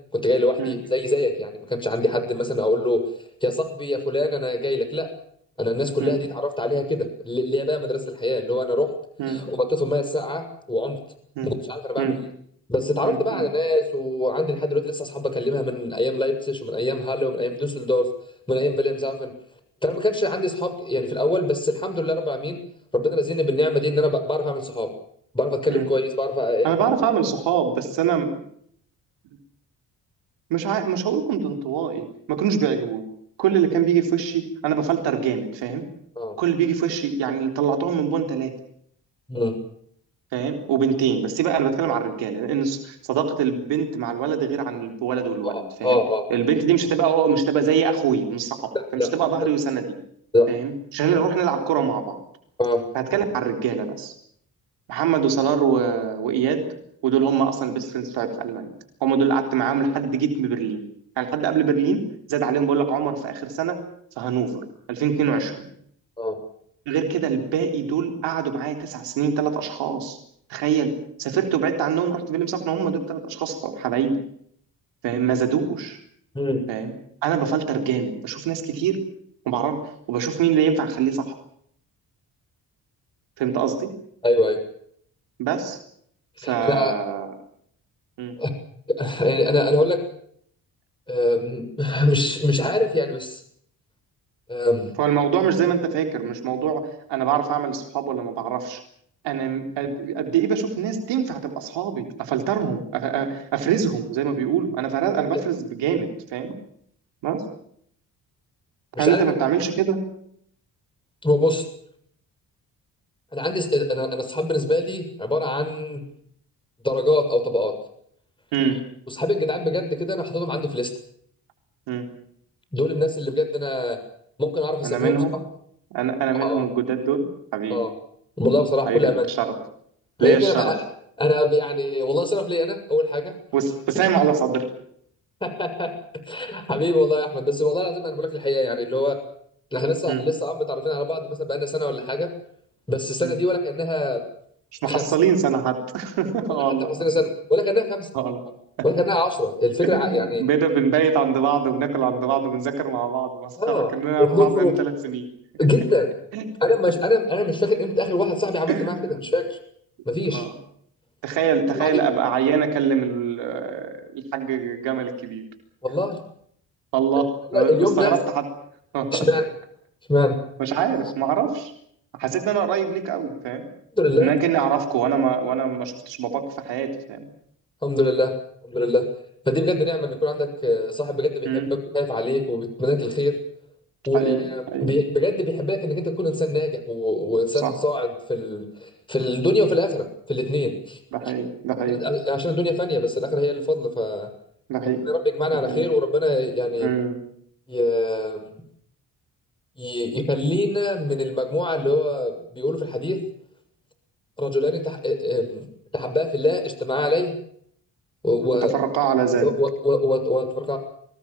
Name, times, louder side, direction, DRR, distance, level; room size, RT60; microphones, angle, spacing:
voice 1, 0.1-3.0 3.4-5.1 5.6-8.9 9.3-11.0 11.4-12.1 12.7-18.1 18.5-19.3 19.8-22.6 22.9-24.9 25.3-26.8 36.2-36.4 39.3-39.6 45.4-46.4 48.7-49.1 50.3-50.5 51.1-51.2 52.6-52.8 66.2-66.4 76.3-76.6 84.2-84.6 86.4-86.9 88.4-88.5 88.9-90.0 91.1-93.4 94.5-94.9 105.3-105.4 108.9-109.2 111.2-111.6 113.3-116.0 116.8-117.8 119.1-120.9 122.7-124.0 124.4-125.1 126.4-126.7 127.7-127.9 128.4-129.3 130.2-130.8 131.2-133.3 135.4-135.9 136.3-139.2 139.7-142.3 142.9-144.2 144.8-145.1 146.5-148.1 148.8-150.4 153.6-153.9 154.2-154.7 155.6-156.1 156.6-159.6 160.1-160.5 161.7-162.0 165.8-166.2 167.5-168.2 169.1-169.5 170.1-170.4 173.9-174.3 177.8-178.3 178.6-179.1 179.5-183.4 184.1-191.0 191.9-194.3 195.1-196.9 197.7-198.5 199.8-203.2 204.4-205.7 205.9-207.4 208.2-208.8 209.4-210.8, left 1 dB, 10° left, 8 dB, 7.2 m, -23 dB
voice 2, 13.0-13.5 25.7-25.9 26.6-28.3 30.5-33.0 33.4-35.9 36.4-38.5 40.3-46.0 46.3-49.9 50.5-52.2 52.9-54.1 54.9-56.7 57.0-58.7 59.0-60.8 61.2-62.0 62.3-63.8 64.2-65.5 66.9-70.2 70.5-74.2 75.0-76.0 76.7-76.9 77.2-79.0 79.5-81.3 83.4-83.9 85.4-85.8 86.4-87.3 88.2-88.4 95.0-98.8 99.2-106.5 107.2-107.4 109.0-110.0 118.5-118.8 121.9-122.1 124.8-125.4 125.9-127.8 128.9-129.0 129.4-129.5 130.2-130.7 133.5-134.6 140.1-140.2 143.2-143.4 144.8-147.0 148.1-148.4 149.9-155.3 156.3-156.5 158.7-159.1 160.3-160.5 161.2-165.4 166.9-168.5 168.9-169.2 170.6-171.7 172.2-173.7 174.2-177.2 181.5-181.7 184.1-184.4 184.7-184.9 187.6-187.7 191.1-192.0 194.7-195.0 195.7-195.9 196.8-197.2 208.6-209.5, right 8 dB, 85° right, 4 dB, 3.9 m, -23 dB
25.0 x 20.0 x 7.4 m, 0.66 s
supercardioid pair, 60°, 42 cm